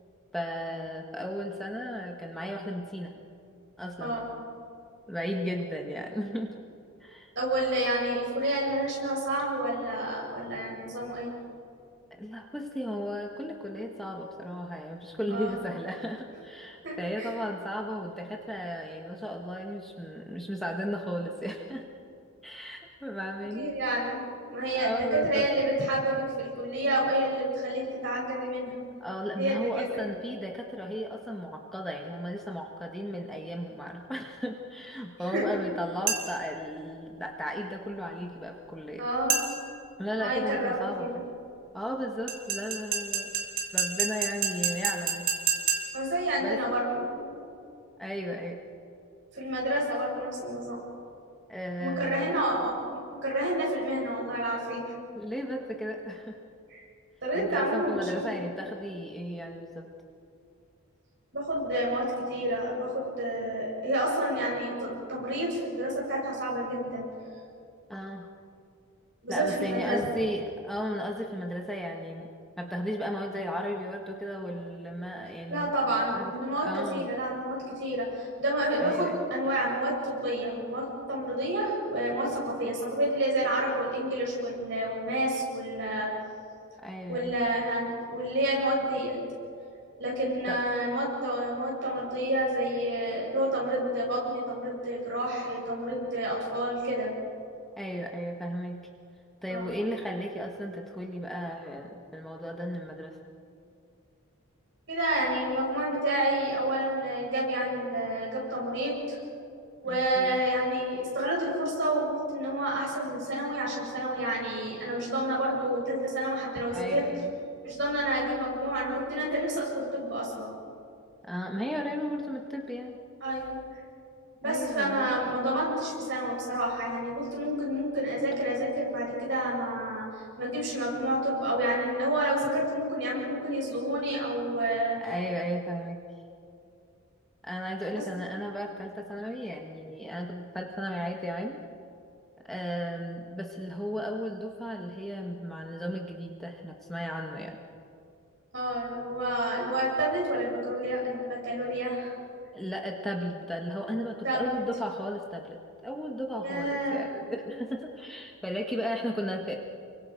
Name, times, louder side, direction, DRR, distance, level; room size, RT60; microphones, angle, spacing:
voice 1, 0.3-3.1 3.8-4.2 5.1-6.5 7.0-7.3 12.2-21.8 22.4-23.7 24.7-25.4 29.0-39.0 40.0-41.2 41.7-43.3 43.7-45.3 46.4-46.6 48.0-48.6 51.5-52.4 55.1-56.4 57.3-59.9 67.9-68.3 69.3-72.3 72.6-75.7 76.1-76.3 76.6-77.1 78.8-79.2 86.8-87.3 90.5-90.6 97.8-98.8 99.4-103.2 109.9-110.4 116.7-117.3 121.3-123.0 124.4-125.1 135.0-136.0 137.4-141.6 142.5-147.6 152.5-155.6 155.8-159.5, equal, ahead, 0 dB, 1.5 m, -35 dB
voice 2, 7.3-11.3 15.3-15.6 16.8-17.3 23.5-28.8 29.4-30.0 35.3-35.5 39.0-39.5 40.2-41.2 45.9-47.4 49.3-50.8 51.8-52.7 53.2-54.8 56.7-56.8 57.2-58.4 61.3-67.1 69.2-70.1 75.5-86.1 87.1-89.2 90.0-97.1 99.5-99.7 104.9-109.2 109.8-117.1 117.6-120.5 123.2-123.6 124.4-135.0 148.5-152.1 154.2-154.6 156.4-157.0, right 1 dB, 55° right, -3 dB, 8.0 m, -29 dB
sound 1, 36.1-36.5 39.3-39.8 42.3-46.1, right 6 dB, 40° right, 3.2 m, -30 dB
29.5 x 24.0 x 5.3 m, 2.5 s
head